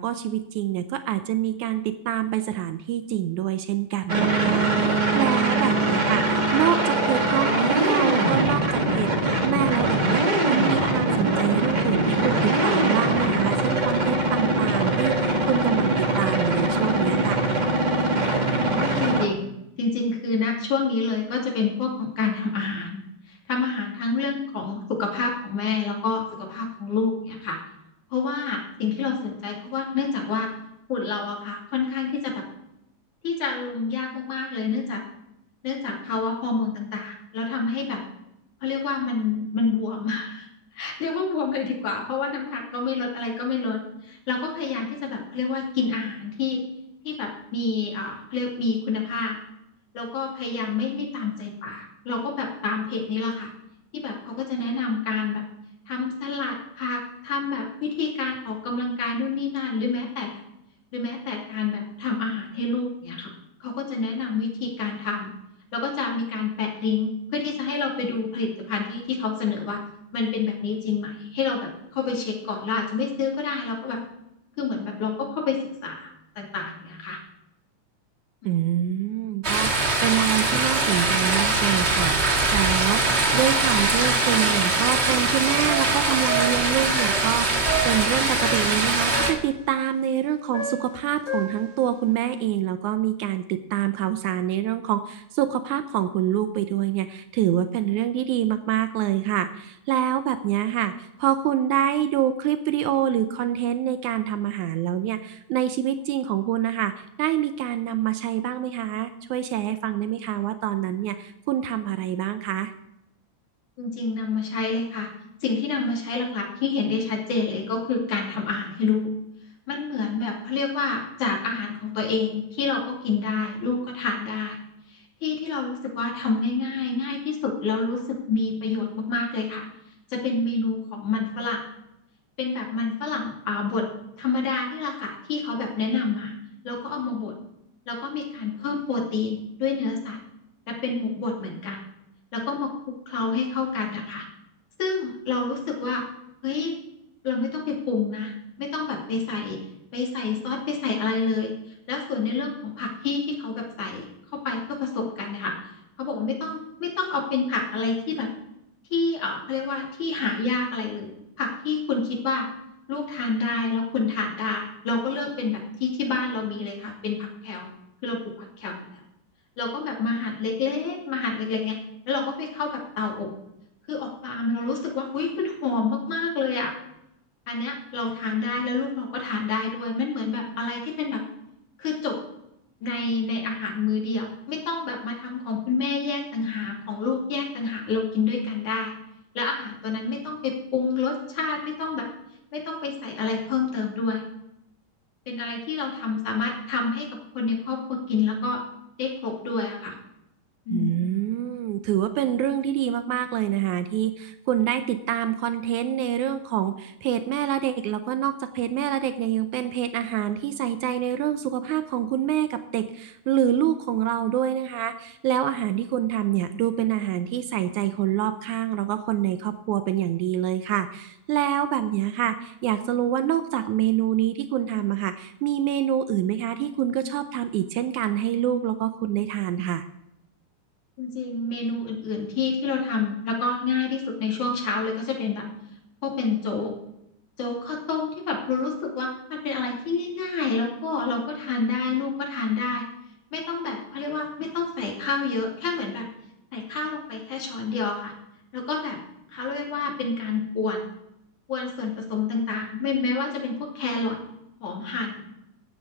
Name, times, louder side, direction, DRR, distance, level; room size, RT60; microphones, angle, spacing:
voice 1, 0.0-17.4 78.4-100.9 101.2-106.9 107.2-112.7 200.7-229.9, right 11 dB, 85° right, 11 dB, 2.1 m, -26 dB
sound 1, 4.1-19.3, right 2 dB, 55° right, 0.5 m, -22 dB
voice 2, 5.8-6.2 18.5-19.5 19.8-23.0 23.3-27.6 28.1-30.5 30.9-32.4 33.2-35.0 35.6-38.0 38.6-40.5 40.7-46.6 47.0-49.4 49.9-53.5 53.9-55.4 55.9-60.4 60.9-63.4 63.6-65.3 65.7-69.8 70.1-74.0 74.6-77.2 113.8-115.1 115.4-119.1 119.7-124.6 124.9-129.7 130.1-131.7 132.4-133.9 134.2-136.3 136.7-137.3 137.9-140.2 140.7-141.8 142.3-144.3 144.8-146.0 146.4-146.7 147.2-148.3 148.6-149.6 149.9-151.5 151.9-155.5 156.0-158.3 158.9-161.1 161.4-162.5 162.9-167.7 168.0-169.0 169.6-171.8 172.1-173.3 173.9-176.7 177.5-181.2 181.8-182.2 182.8-189.0 189.4-192.1 192.5-194.2 195.3-197.1 197.3-198.6 199.0-200.0 200.7-201.0 231.0-235.5 236.0-236.7 237.4-242.9 243.3-246.1 246.5-248.1 248.5-249.0 249.3-250.9 251.5-254.2 254.6-255.3, left 4 dB, 80° left, 0 dB, 4.0 m, -28 dB
sound 2, 79.4-89.3, right 2 dB, 30° right, 1.3 m, -22 dB
sound 3, 85.7-88.8 89.1-89.6 90.5-91.8, right 3 dB, 45° left, 2.5 m, -31 dB
13.0 x 9.7 x 4.7 m, 0.82 s
omnidirectional pair, 3.4 m